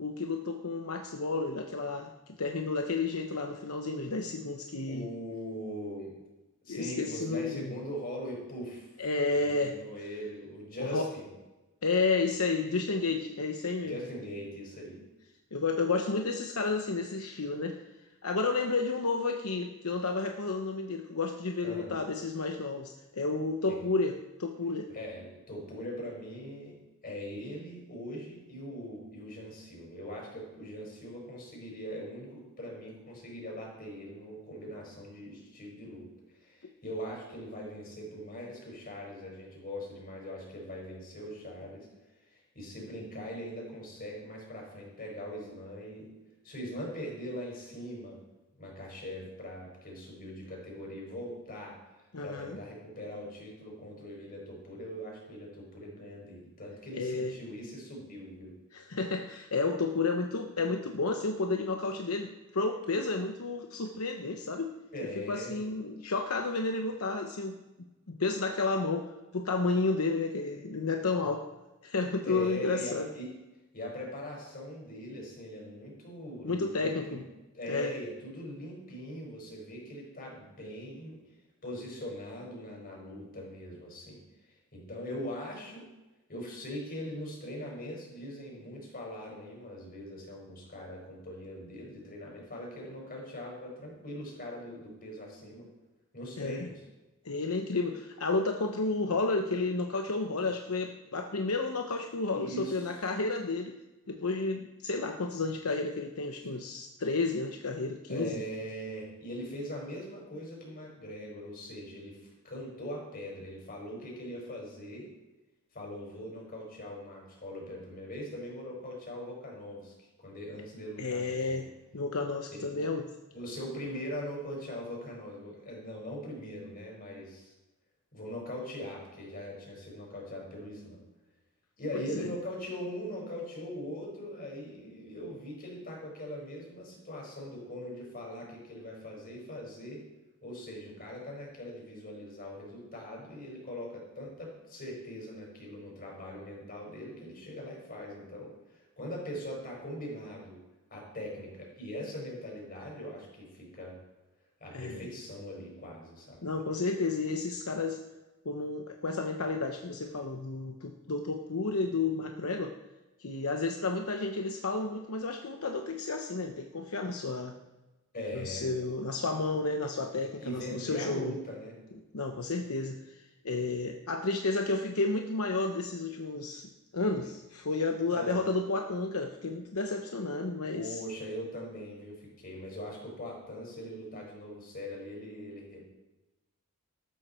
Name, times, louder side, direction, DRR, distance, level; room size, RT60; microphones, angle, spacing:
voice 1, 0.0-5.0 6.7-7.6 9.0-9.8 10.8-11.1 11.8-14.0 15.5-17.8 18.2-24.9 52.1-52.6 56.9-57.3 58.7-64.7 65.3-71.5 71.8-73.1 76.4-77.2 77.7-77.9 96.4-96.7 97.2-103.7 104.1-108.4 121.0-121.7 121.9-123.1 131.9-132.3 154.7-155.1 156.4-158.0 158.4-162.7 163.2-167.5 168.3-171.3 172.1-173.2 173.4-181.0, left 3 dB, 75° left, 4 dB, 0.9 m, -31 dB
voice 2, 4.8-6.2 6.6-8.9 9.3-11.3 13.8-15.0 21.6-21.9 23.7-23.8 24.9-26.8 27.0-36.1 36.4-41.9 42.3-46.1 46.4-48.2 48.6-58.5 64.9-65.6 72.2-73.3 73.7-77.2 77.5-81.2 81.6-84.2 84.7-85.9 86.3-95.7 96.1-96.8 102.3-102.9 106.4-106.6 108.1-115.1 115.7-121.7 122.5-122.7 123.3-127.5 128.1-131.0 131.8-140.0 140.4-150.6 150.9-154.0 154.6-156.6 168.1-168.7 170.4-171.7 178.1-178.4 180.7-185.8, equal, 40° left, -1 dB, 5.5 m, -41 dB
13.5 x 13.0 x 4.5 m, 1.1 s
head